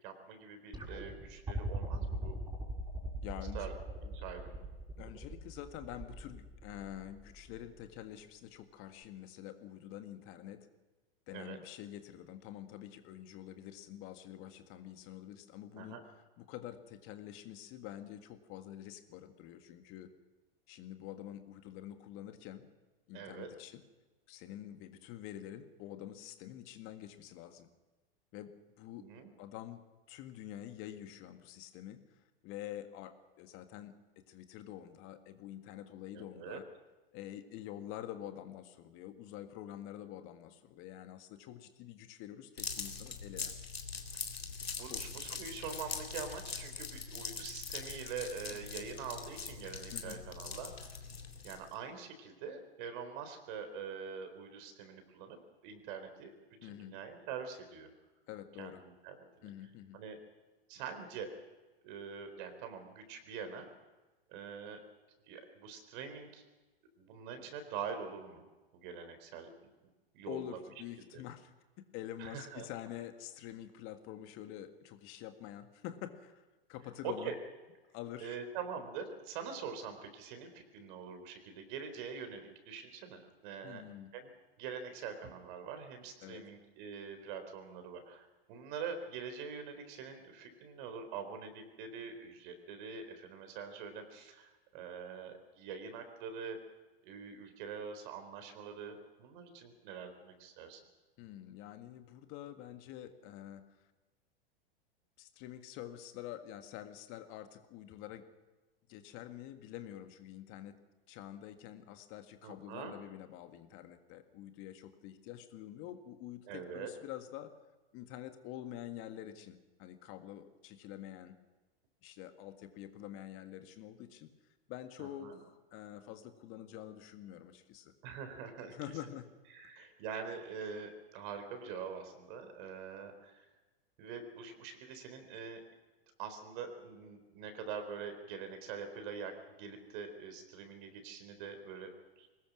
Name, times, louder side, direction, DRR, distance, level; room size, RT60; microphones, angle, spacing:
voice 1, 0.0-2.4 3.5-4.7 11.3-11.6 15.8-16.0 23.1-23.5 29.0-29.3 36.1-36.6 44.7-51.0 51.4-55.4 55.6-56.3 56.6-57.9 58.6-59.2 59.4-59.5 59.9-60.2 60.7-61.3 61.8-63.7 64.3-64.8 65.3-66.4 67.0-68.5 68.7-69.5 70.1-70.6 71.1-71.2 72.2-72.7 77.0-77.4 78.2-83.8 84.1-84.3 84.6-96.6 97.0-100.8 112.4-112.9 116.5-116.9 125.0-125.4 128.0-128.8 129.5-133.5 134.0-135.6 136.2-142.3, right 6 dB, 55° right, 8 dB, 4.1 m, -44 dB
sound 1, 0.7-7.9 9.0-9.1, right 2 dB, 15° right, 5.9 m, -40 dB
voice 2, 3.2-3.7 5.0-10.7 11.3-16.0 16.4-20.1 20.7-22.7 23.1-23.8 24.3-27.7 28.3-29.1 29.4-32.0 32.4-36.6 37.1-43.5 44.9-45.0 49.9-50.2 56.6-57.0 58.3-58.8 59.4-60.0 70.3-76.4 76.7-77.3 77.9-78.4 83.6-84.1 86.2-86.4 101.2-103.6 105.2-108.2 108.9-110.8 111.1-117.5 117.9-121.3 122.0-124.3 124.7-127.9 128.7-129.3, left 12 dB, 45° left, 8 dB, 1.9 m, -47 dB
sound 2, 42.6-51.7, left 5 dB, 85° left, 2.5 m, -42 dB
23.0 x 19.5 x 6.3 m, 1.2 s
figure-of-eight pair, 95°, 30 cm